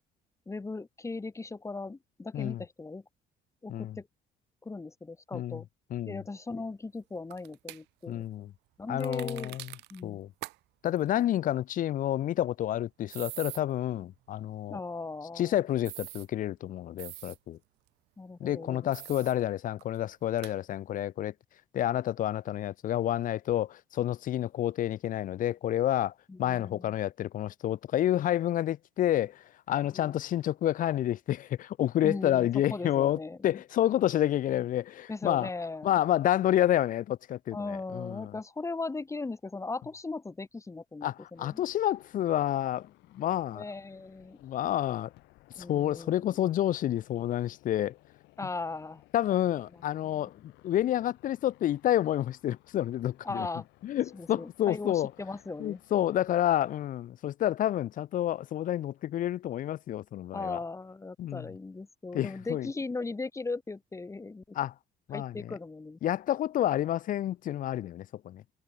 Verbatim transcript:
ウェブ経歴書からだけ見た人がよく送ってくるんですけど、スカウト。で、私その技術はないのと思って。うん、あのー、そう。例えば何人かのチームを見たことがあるっていう人だったら多分、あのー、小さいプロジェクトだと受け入れると思うので、おそらく。で、このタスクは誰々さん、このタスクは誰々さん、これ、これ。で、あなたとあなたのやつが終わんないと、その次の工程に行けないので、これは前の他のやってるこの人とかいう配分ができて、あの、ちゃんと進捗が管理できて、遅れてたら原因を追って、そういうことをしなきゃいけないので、まあ、まあ、まあ、段取り屋だよね、どっちかっていうとね。なんか、それはできるんですけど、その後始末できひんなと思って。後始末は、まあ、まあ、そ, それこそ上司に相談して、あ多分あの上に上がってる人って痛い思いもしてる人なので、どっかで。そうそうそう。そう、だから、うん、そしたら多分ちゃんと相談に乗ってくれると思いますよ、その場合は。ああ、だったらいいんですけど、うん、でもできひんのにできるって言って、あ、入っていくのもね。やったことはありませんっていうのもありだよね、そこね。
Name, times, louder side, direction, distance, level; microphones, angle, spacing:
voice 1, 0.5-3.0 3.6-4.1 4.6-5.7 6.1-8.2 8.8-9.6 9.9-10.2 14.7-15.5 18.2-18.9 26.3-26.9 29.9-30.2 32.0-33.6 35.1-36.0 37.5-41.6 43.5-44.4 45.5-46.4 48.4-49.0 53.2-53.7 54.1-55.8 60.3-64.6 65.1-66.0, left 3 dB, 15° left, 2.5 m, -38 dB
voice 2, 5.9-6.2 8.1-8.5 8.9-9.7 10.0-10.3 10.8-14.8 15.4-17.6 18.4-21.3 21.7-26.1 26.4-29.4 29.7-35.5 35.8-38.3 41.0-42.9 43.1-43.6 44.4-45.1 45.7-47.9 49.1-53.5 53.8-55.1 55.6-60.6 61.2-61.5 62.1-62.7 64.5-64.7 65.1-65.5 66.0-68.4, left 12 dB, 55° left, 0.6 m, -29 dB
sound 1, 7.3-7.8 9.0-10.0 10.4-10.6 10.9-11.0 13.1-13.6 15.9-16.3 17.0-17.4 18.9-19.3 19.8-19.9 20.4-20.5, right 20 dB, 90° right, 3.0 m, -43 dB
sound 2, 41.3-56.9, left 19 dB, 90° left, 7.3 m, -61 dB
cardioid pair, 110°, 17 cm